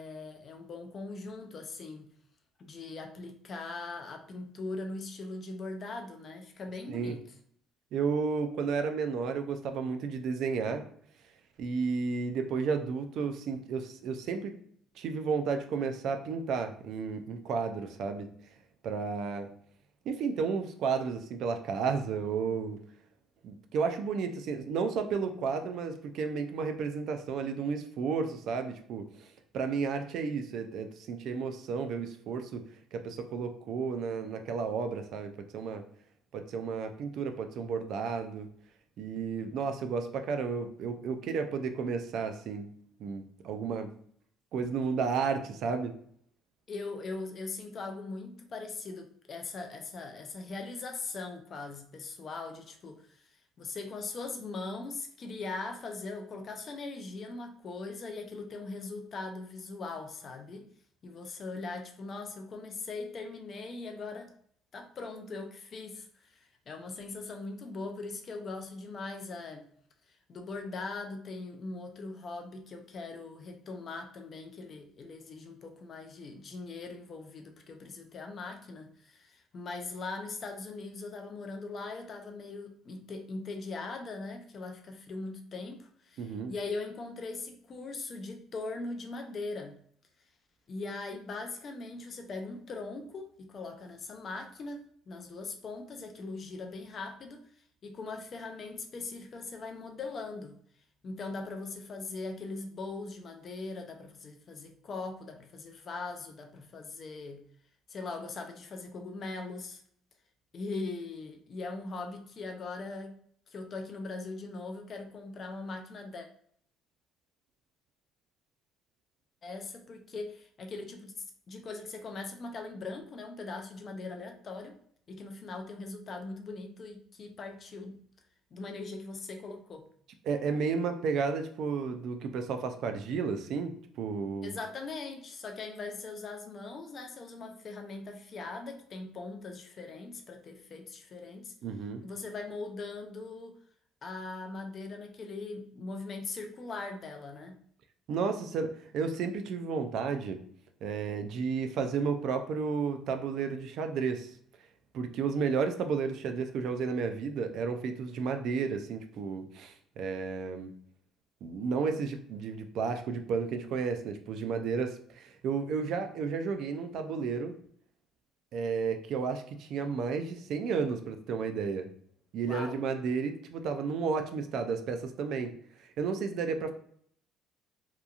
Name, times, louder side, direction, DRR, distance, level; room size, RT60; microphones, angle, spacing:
voice 1, 0.0-2.1 2.6-7.2 46.7-53.3 53.6-60.7 61.0-64.3 64.7-69.7 70.3-89.8 90.7-97.5 97.8-100.6 101.0-107.4 107.9-109.8 110.5-113.2 113.5-116.3 119.4-124.8 125.1-128.0 128.5-129.9 134.4-141.5 142.0-143.6 144.0-147.6 172.4-172.8, left 3 dB, 35° left, 5 dB, 0.4 m, -40 dB
voice 2, 7.9-10.9 11.6-14.5 15.0-18.3 18.8-19.5 20.1-22.8 23.4-29.3 29.5-32.6 32.9-35.8 36.3-38.5 39.0-42.7 43.0-43.9 44.5-46.0 86.2-86.5 130.2-134.5 141.6-142.0 148.1-150.4 150.8-154.3 154.9-160.7 161.4-167.5 168.5-171.9 172.3-175.5 175.8-176.7, right 5 dB, 55° right, 7 dB, 0.3 m, -32 dB
2.8 x 2.3 x 2.4 m, 0.63 s
cardioid pair, 155°, 0 cm